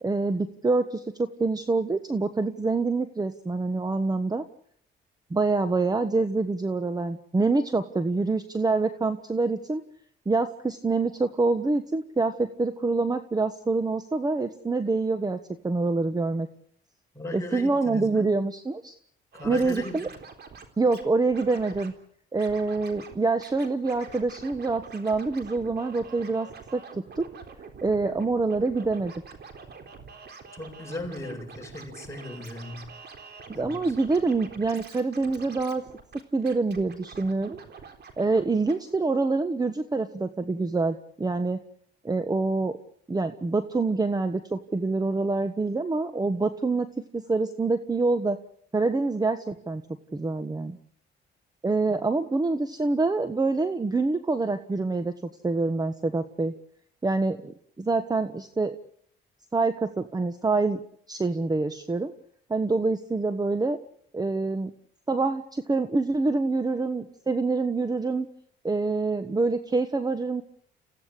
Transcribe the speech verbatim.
Eee, bitki örtüsü çok geniş olduğu için botanik zenginlik resmen hani o anlamda. Baya baya cezbedici oralar. Nemi çok tabii yürüyüşçüler ve kampçılar için yaz kış nemi çok olduğu için kıyafetleri kurulamak biraz sorun olsa da hepsine değiyor gerçekten oraları görmek. E, Karagöl'e siz normalde gittiniz mi? yürüyor musunuz? Nereye Karagöl'e gittiniz? gittim. Yok oraya gidemedim. Ee, ya şöyle bir arkadaşımız rahatsızlandı. Biz o zaman rotayı biraz kısa tuttuk. Ee, ama oralara gidemedik. Çok güzel bir yerdi. Keşke gitseydim yani. Ama giderim yani Karadeniz'e daha sık sık giderim diye düşünüyorum. Ee, ilginçtir oraların Gürcü tarafı da tabii güzel. Yani e, o yani Batum genelde çok gidilir oralar değil ama o Batum'la Tiflis arasındaki yolda Karadeniz gerçekten çok güzel yani. Ee, ama bunun dışında böyle günlük olarak yürümeyi de çok seviyorum ben Sedat Bey. Yani zaten işte sahil kasab hani sahil şehrinde yaşıyorum. Hani dolayısıyla böyle e, sabah çıkarım, üzülürüm, yürürüm, sevinirim, yürürüm. E, böyle keyfe varırım.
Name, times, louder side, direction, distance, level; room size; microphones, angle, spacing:
voice 1, 0.0-4.4 5.3-9.8 10.2-15.4 15.6-16.5 17.3-18.9 19.4-20.1 20.8-21.9 22.3-26.5 26.7-26.8 27.2-27.3 27.8-29.1 33.6-35.8 36.3-37.6 38.2-41.6 42.0-42.7 43.1-46.9 47.1-48.4 48.7-49.8 50.1-50.8 51.6-56.5 57.0-57.5 57.8-58.8 59.5-60.8 61.1-62.1 62.5-63.8 64.1-64.7 65.1-68.3 68.6-70.4, right 3 dB, 20° right, 1.3 m, -26 dB
voice 2, 17.1-18.3 19.3-20.0 30.5-32.9 33.5-34.0, left 1 dB, 15° left, 8.0 m, -37 dB
Scratching (performance technique), 19.3-21.0 21.3-21.9 22.4-23.1 23.4-38.4 38.7-38.8, right 5 dB, 55° right, 3.9 m, -46 dB
29.0 x 16.0 x 8.3 m
cardioid pair, 90°, 20 cm